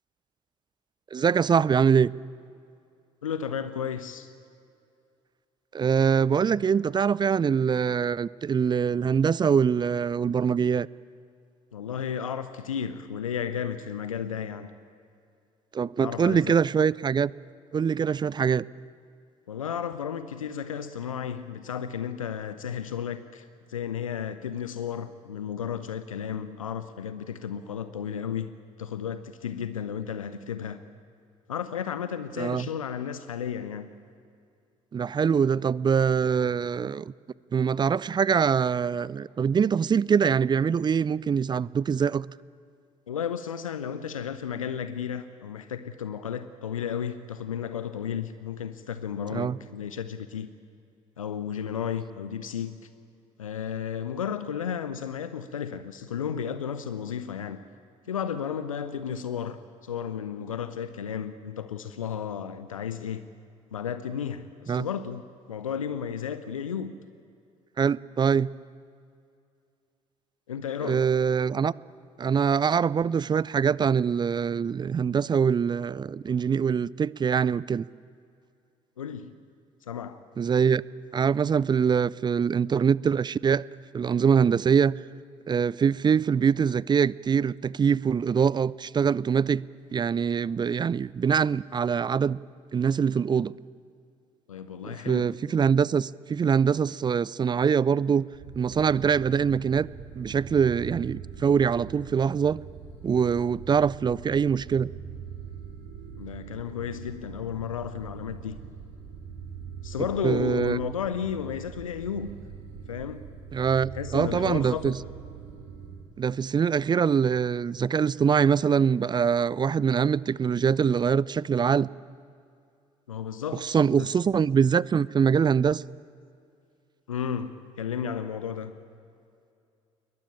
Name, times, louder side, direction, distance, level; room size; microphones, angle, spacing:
voice 1, 1.1-2.1 5.7-10.9 15.7-17.3 17.7-18.6 32.4-32.7 34.9-37.1 37.5-42.3 49.3-49.6 64.7-64.9 67.8-68.5 70.8-71.7 72.2-77.9 80.4-80.8 81.1-83.7 83.9-85.0 85.5-89.6 89.9-92.4 92.7-93.5 94.8-98.3 98.6-99.9 100.1-102.6 103.0-104.9 110.2-110.8 113.5-115.0 116.2-121.9 123.6-125.8, right 7 dB, 25° right, 0.5 m, -23 dB
voice 2, 3.2-4.3 11.7-14.7 16.0-16.6 19.5-28.5 28.8-30.8 31.5-33.9 43.1-50.5 51.2-52.8 53.4-57.6 58.1-63.2 63.7-65.2 65.5-66.9 70.5-71.1 79.0-79.3 79.8-80.2 94.5-95.3 106.2-108.6 109.8-112.3 112.9-113.2 113.9-115.0 123.1-124.2 127.1-128.7, left 8 dB, 80° left, 0.7 m, -33 dB
sound 1, 98.3-116.1, right 6 dB, 65° right, 3.7 m, -43 dB
21.5 x 20.5 x 8.7 m
figure-of-eight pair, 50°, 17 cm